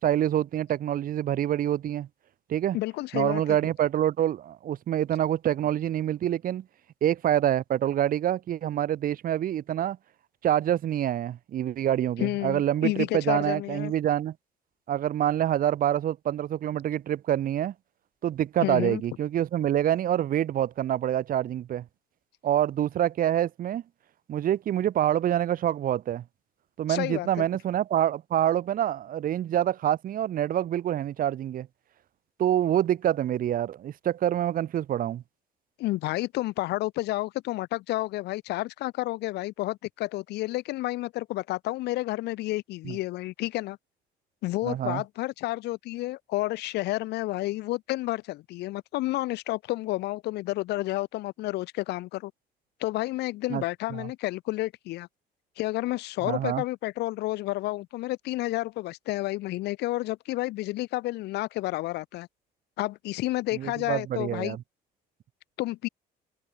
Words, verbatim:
Stylish होती हैं, technology से भरी भरी होती हैं। ठीक है। बिल्कुल सही नॉर्मल बात है। गाड़ियाँ पेट्रोल वेट्रोल उसमें इतना कुछ टेक्नोलॉजी नहीं मिलती, लेकिन एक फ़ायदा है पेट्रोल गाड़ी का कि हमारे देश में अभी इतना चार्जर्स नहीं आए हैं ईवी गाड़ियों के। अगर लंबी हम्म ईवी ट्रिप का पे जाना चार्जर है, नहीं कहीं है। भी जाना है, अगर मान लें हज़ार बारह सौ पंद्रह सौ किलोमीटर की ट्रिप करनी है, तो दिक्कत आ हम्म हम्म जाएगी क्योंकि उसमें मिलेगा नहीं और वेट बहुत करना पड़ेगा चार्जिंग पे। और दूसरा क्या है इसमें, मुझे कि मुझे पहाड़ों पे जाने का शौक बहुत है। तो मैंने सही जितना बात है। मैंने सुना है पहाड़ पहाड़ों पे ना रेंज ज़्यादा खास नहीं है और नेटवर्क बिल्कुल है नहीं चार्जिंग के। तो वो दिक्कत है मेरी यार, इस चक्कर में मैं कंफ्यूज पड़ा हूँ। भाई तुम पहाड़ों पे जाओगे तुम अटक जाओगे भाई, चार्ज कहाँ करोगे भाई, बहुत दिक्कत होती है। लेकिन भाई मैं तेरे को बताता हूँ, मेरे घर में भी एक ईवी है भाई, ठीक है ना। वो हाँ हाँ। रात भर चार्ज होती है और शहर में भाई वो दिन भर चलती है, मतलब नॉन स्टॉप। तुम घुमाओ, तुम इधर उधर जाओ, तुम अपने रोज के काम करो। तो भाई मैं एक दिन बैठा, अच्छा। मैंने कैलकुलेट किया कि अगर मैं सौ हाँ रुपए का हाँ। भी पेट्रोल रोज भरवाऊं तो मेरे तीन हजार रुपये बचते हैं भाई महीने के, और जबकि भाई बिजली का बिल ना के बराबर आता है। अब इसी में ये देखा तो बात जाए तो बढ़िया है भाई यार। तुम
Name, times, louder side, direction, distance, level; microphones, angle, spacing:
voice 1, 0.0-2.1 2.5-2.8 3.1-6.7 7.0-10.0 10.4-14.4 14.9-17.7 18.2-21.9 22.4-23.8 24.3-26.3 26.8-31.7 32.4-35.2 42.8-43.0 44.6-45.0 53.5-53.6 53.9-54.1 56.2-56.6 63.5-64.6, right 11 dB, 55° right, 1.7 m, -26 dB
voice 2, 2.7-3.4 12.2-13.9 18.6-19.0 26.9-27.3 35.8-43.8 44.4-52.3 52.8-55.1 55.6-62.3 62.8-64.6 65.6-65.9, left 18 dB, 80° left, 1.5 m, -30 dB
cardioid pair, 110°, 17 cm